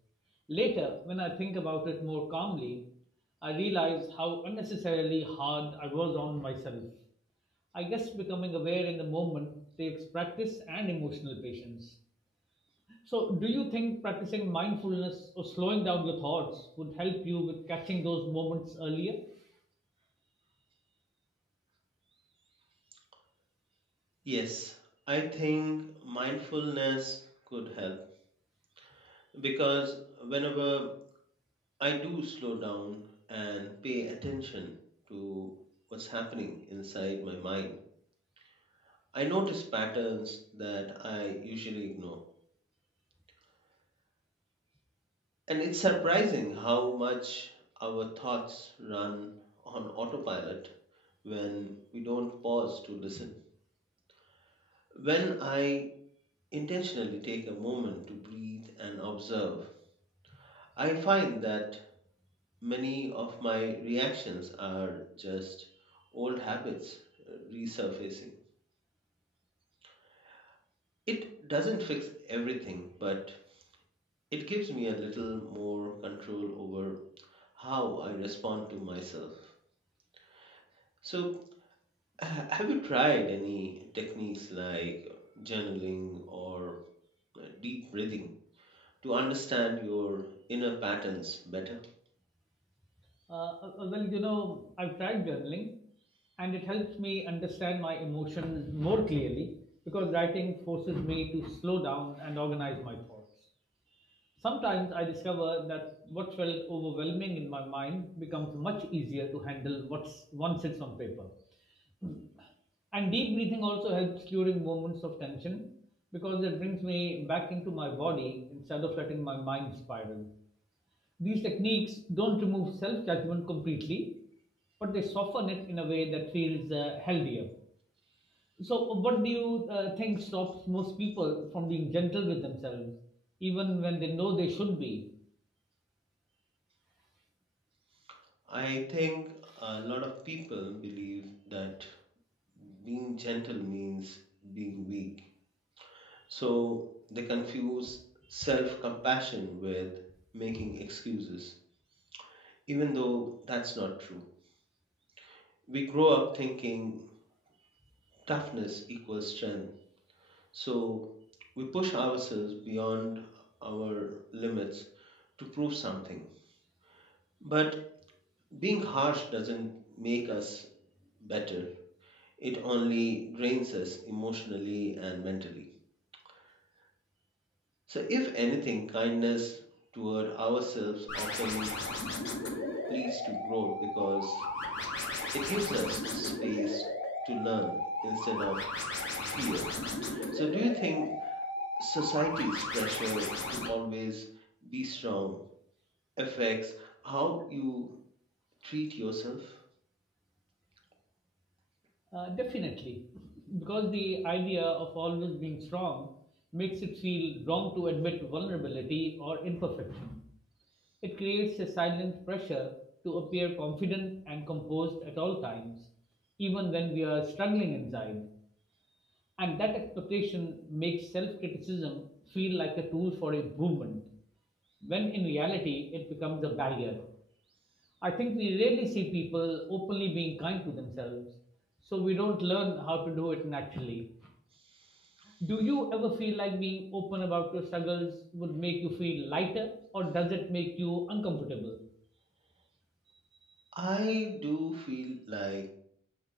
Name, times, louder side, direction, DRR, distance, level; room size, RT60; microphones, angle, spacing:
voice 1, 0.5-2.8 3.4-6.8 7.7-11.9 13.1-19.2 93.3-95.7 96.4-99.5 99.9-103.2 104.4-111.3 112.0-112.5 112.9-115.6 116.1-120.3 121.2-124.1 124.8-127.5 128.6-132.9 133.4-135.0 202.1-206.1 206.5-210.2 211.0-212.7 213.0-215.7 216.4-218.3 219.4-224.0 224.8-227.0 228.0-231.3 231.9-234.0 235.4-241.8, right 1 dB, ahead, -4 dB, 0.6 m, -33 dB
voice 2, 24.3-24.8 25.1-27.2 27.5-27.9 28.8-30.9 31.8-33.0 33.3-34.7 35.1-35.5 35.9-37.7 39.1-42.2 45.5-49.3 49.6-50.5 51.2-53.3 54.9-55.9 56.5-59.7 60.4-61.8 62.6-65.7 66.1-67.0 67.3-68.3 70.2-70.5 71.1-73.4 74.3-76.9 77.3-79.5 80.3-80.6 81.0-81.3 82.2-86.7 87.3-88.3 88.7-91.8 138.5-139.3 139.6-142.0 142.6-144.2 144.4-145.1 145.8-146.8 147.1-148.0 148.3-149.9 150.3-151.5 152.2-154.2 155.2-155.4 155.7-157.0 158.3-159.6 160.5-161.0 161.6-166.2 167.4-167.8 168.5-169.7 169.9-170.7 171.2-171.7 172.0-175.6 177.9-179.6 179.9-181.7 182.9-184.5 185.3-186.8 187.2-187.8 188.0-188.7 189.3-189.7 190.0-191.4 191.8-194.2 194.6-195.4 196.2-197.9 198.6-199.6 243.8-245.6, right 1 dB, 30° right, 2 dB, 1.0 m, -34 dB
sound 1, 181.1-193.7, left 2 dB, 65° left, 1.3 m, -35 dB
7.0 x 3.5 x 3.8 m, 0.63 s
head